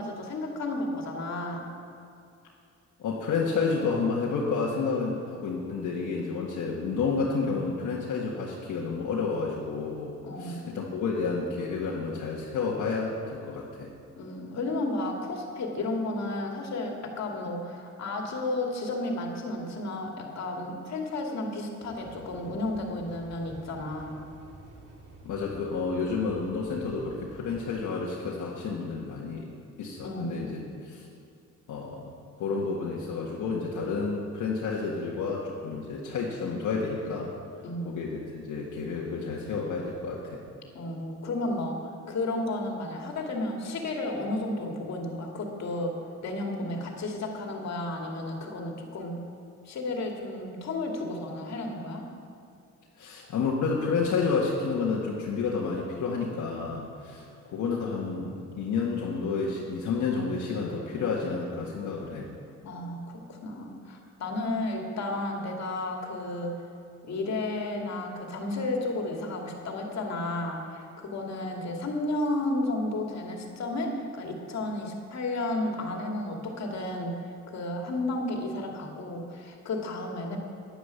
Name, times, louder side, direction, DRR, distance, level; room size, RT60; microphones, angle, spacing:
voice 1, 0.0-1.7 10.2-10.7 14.2-24.2 30.0-30.6 37.6-38.0 40.7-49.2 49.7-52.1 62.6-63.0 63.3-66.6 67.0-77.2 77.5-80.4, left 2 dB, 60° left, 1 dB, 2.3 m, -32 dB
voice 2, 3.0-13.9 25.2-29.5 29.8-31.1 31.7-32.1 32.4-37.3 37.8-40.4 53.0-62.3, left 4 dB, 75° left, -4 dB, 1.7 m, -30 dB
sound 1, 21.8-27.7, right 2 dB, 55° right, 3.0 m, -50 dB
10.0 x 10.0 x 7.1 m, 2.5 s
cardioid pair, 90°, 30 cm